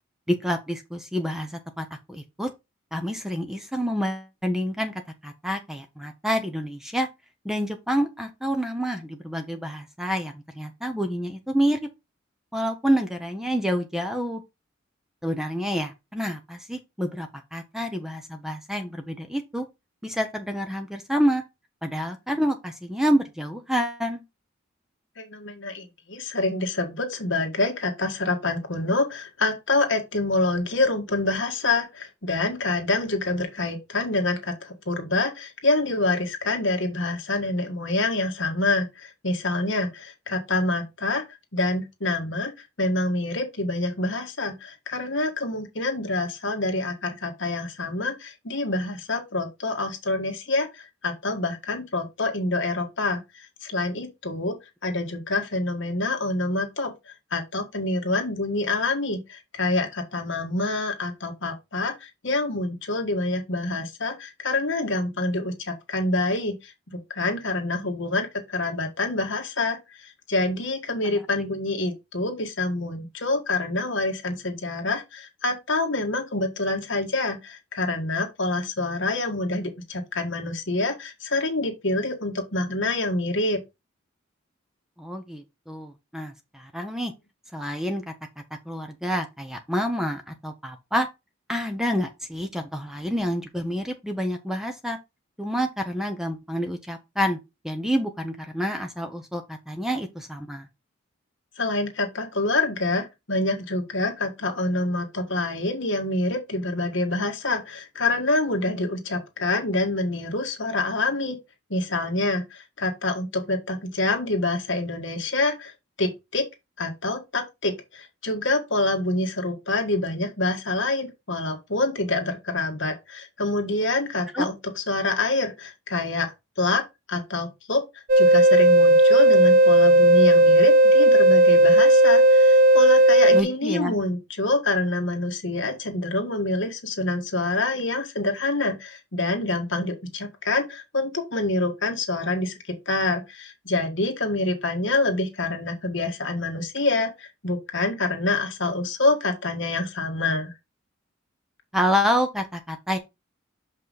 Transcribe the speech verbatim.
Di klub diskusi bahasa tempat aku ikut, kami sering iseng membandingkan kata-kata kayak mata di Indonesia dan Jepang atau nama di berbagai bahasa yang ternyata bunyinya itu mirip, walaupun negaranya jauh-jauh. Sebenarnya ya, kenapa sih beberapa kata di bahasa-bahasa yang berbeda itu bisa terdengar hampir sama, padahal kan lokasinya berjauhan? Fenomena ini sering disebut sebagai kata serapan kuno atau etimologi rumpun bahasa, dan kadang juga berkaitan dengan kata purba yang diwariskan dari bahasa nenek moyang yang sama. Misalnya, kata mata dan nama memang mirip di banyak bahasa karena kemungkinan berasal dari akar kata yang sama di bahasa Proto-Austronesia atau bahkan Proto-Indo-Eropa. Selain itu, ada juga fenomena onomatop atau peniruan bunyi alami, kayak kata mama atau papa yang muncul di banyak bahasa karena gampang diucapkan bayi, bukan karena hubungan kekerabatan bahasa. Jadi, kemiripan bunyi itu bisa muncul karena warisan sejarah atau memang kebetulan saja, karena pola suara yang mudah diucapkan manusia sering dipilih untuk makna yang mirip. Oh gitu. Nah sekarang nih, selain kata-kata keluarga kayak mama atau papa, ada nggak sih contoh lain yang juga mirip di banyak bahasa? Cuma karena gampang diucapkan, jadi bukan karena asal-usul katanya itu sama. Selain kata keluarga, banyak juga kata onomatop lain yang mirip di berbagai bahasa karena mudah diucapkan dan meniru suara alami. Misalnya, kata untuk detak jam di bahasa Indonesia tik-tik atau taktik. Juga pola bunyi serupa di banyak bahasa lain, walaupun tidak berkerabat. Kemudian kata Terus, untuk suara air, kayak plak atau plup juga sering muncul dengan pola bunyi yang mirip di berbagai bahasa. Pola kayak lucu gini ya. muncul karena manusia cenderung memilih susunan suara yang sederhana dan gampang diucapkan untuk menirukan suara di sekitar. Jadi, kemiripannya lebih karena kebiasaan manusia, bukan karena asal-usul katanya yang sama. Kalau kata-kata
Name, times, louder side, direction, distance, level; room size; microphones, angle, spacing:
voice 1, 0.3-2.5 2.9-4.9 5.2-7.1 7.4-11.8 12.5-14.4 15.2-19.6 20.0-21.4 21.8-24.2 71.0-71.5 85.0-87.1 87.5-88.1 88.7-91.1 91.5-95.0 95.4-97.4 97.6-100.7 124.3-124.5 133.3-133.9 151.7-153.0, equal, ahead, 0.7 m, -28 dB
voice 2, 25.2-41.2 41.5-42.5 42.8-54.6 54.8-56.9 57.3-66.7 67.1-83.6 101.6-111.4 111.7-115.7 116.0-116.5 116.8-126.8 127.1-127.8 128.2-150.5, left 2 dB, 65° left, 1.7 m, -26 dB
sound 1, 128.1-133.4, right 1 dB, 45° right, 0.4 m, -15 dB
6.2 x 5.5 x 4.0 m
head